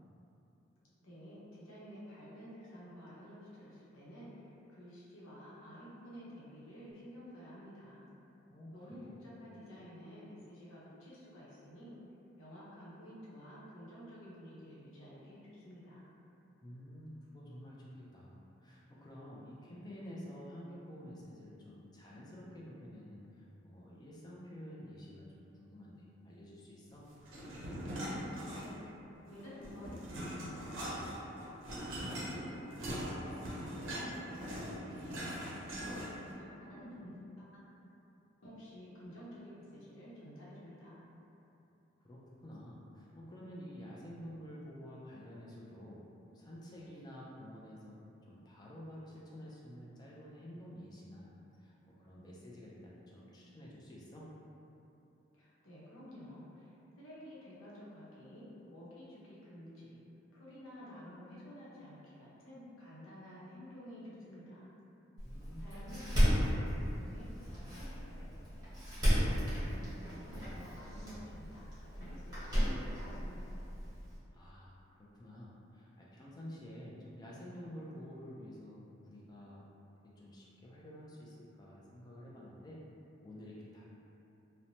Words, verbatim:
네, 디자인에 밝은 색상과 이모지를 쓸 때는 글씨와 아이콘의 대비를 신경 써야 합니다. 어, 너무 그래. 복잡한 디자인은 이미지가 묻힐 수가 있으니 명확한 포인트와 긍정적인 분위기를 유지하는 게 좋습니다. 음, 그거 정말 좋겠다. 어, 그럼 이 캠페인에서 환경보호 메시지를 좀 자연스럽게 녹여내는 뭐 일상 표현 예시가 좀 궁금한데 알려줄 수 있어? 예를 들어 하는 동료가 없이 긍정적인 메시지를 전달해 줍니다. 그렇구나. 어, 그러면 이 야생동물 보호와 관련해서도 뭐 산책이나 공원에서 좀 바로바로 실천할 수 있는 짧은 행동 예시나 뭐 그런 메시지가 있다면 좀 추천해 줄 수 있어? 네, 그럼요. 쓰레기 대가족하기, 먹이 주기 금지, 풀이나 나무 훼손하지 않기 같은 간단한 행동이 좋습니다. 음, 다양한 행동을 동료들이 따라하면 동물들도 더 많은 동물이다 같은 메시지를 전할 수 있습니다. 아, 그렇구나. 아, 평상시에 좀 야생동물 보호를 위해서 우리가 어떻게 좀 쉽게 활용할 수 있을까 생각을 해봤는데 오늘 얘기 다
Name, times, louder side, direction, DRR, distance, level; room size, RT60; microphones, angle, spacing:
voice 1, 1.0-8.0 8.7-11.9 12.4-16.1 28.4-28.7 29.3-30.0 30.4-30.7 32.0-32.1 32.4-33.1 33.7-36.0 36.3-36.4 36.8-37.2 38.4-41.0 55.3-60.0 60.3-64.7 65.6-68.4 69.1-73.6, equal, 85° left, -8 dB, 0.8 m, -51 dB
voice 2, 8.5-9.1 16.6-27.0 42.0-48.0 48.3-54.3 65.2-66.3 74.3-79.7 80.2-82.8 83.2-83.9, equal, 20° left, -5 dB, 0.3 m, -50 dB
sound 1, 27.2-28.9 29.3-36.3, equal, 65° right, 0.6 m, -41 dB
Door, 65.2-74.2, equal, 20° right, 0.9 m, -34 dB
2.9 x 2.1 x 2.6 m, 2.9 s
head